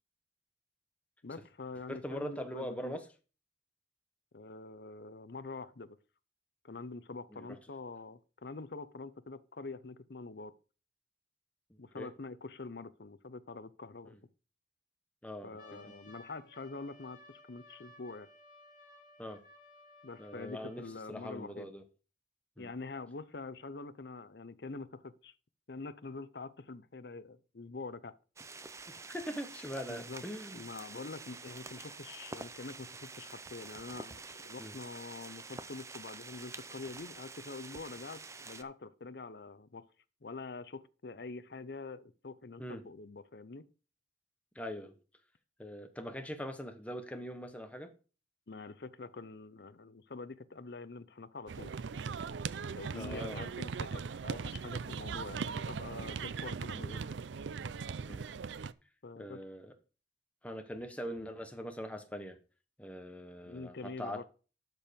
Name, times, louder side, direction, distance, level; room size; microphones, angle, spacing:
voice 1, 1.2-3.0 4.3-6.0 6.6-10.5 11.8-14.2 15.4-18.3 20.0-21.7 22.6-25.3 25.7-28.2 29.9-30.2 30.5-39.9 40.2-43.7 48.5-51.8 52.7-57.0 59.0-59.4 63.4-64.2, left 3 dB, 65° left, 0.7 m, -45 dB
voice 2, 1.9-3.0 7.3-7.6 11.9-12.1 14.0-14.2 15.2-15.9 19.2-19.4 20.2-21.8 22.6-22.7 29.0-30.6 34.6-34.7 42.6-42.8 44.5-44.9 45.6-47.9 52.9-53.5 58.0-58.2 59.2-59.7 60.4-62.4 62.8-64.2, equal, 10° left, 1.1 m, -42 dB
Trumpet, 15.6-20.9, left 1 dB, 45° left, 2.5 m, -58 dB
sound 1, 28.4-38.6, right 4 dB, 15° right, 0.5 m, -48 dB
sound 2, 51.5-58.7, right 5 dB, 90° right, 0.4 m, -39 dB
12.5 x 4.6 x 5.2 m
head